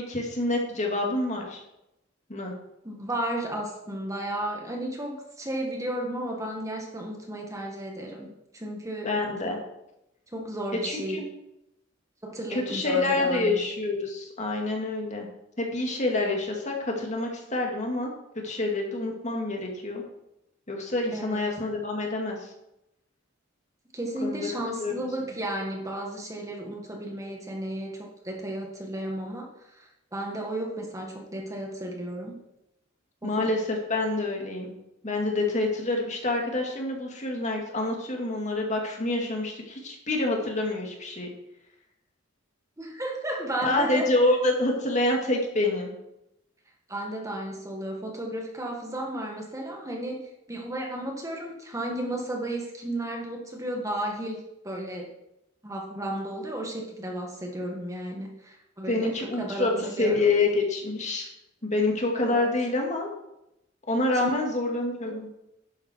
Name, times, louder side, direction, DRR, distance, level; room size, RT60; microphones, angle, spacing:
voice 1, 0.0-1.6 2.3-2.5 9.0-9.6 10.8-11.3 12.5-15.3 15.6-18.1 18.4-20.0 20.7-22.5 24.2-24.4 24.8-24.9 33.2-34.8 35.0-41.3 43.6-45.9 58.9-61.3 61.6-63.1 63.9-65.3, left 2 dB, 35° left, 1 dB, 2.3 m, -27 dB
voice 2, 2.8-9.1 9.4-9.5 10.3-11.2 12.2-13.6 21.1-21.4 23.9-32.3 33.2-33.5 42.8-44.1 46.9-50.2 50.5-55.0 55.6-60.3 62.1-62.5 64.1-64.3, right 1 dB, 15° right, 0 dB, 1.9 m, -33 dB
11.5 x 7.6 x 4.6 m, 0.85 s
head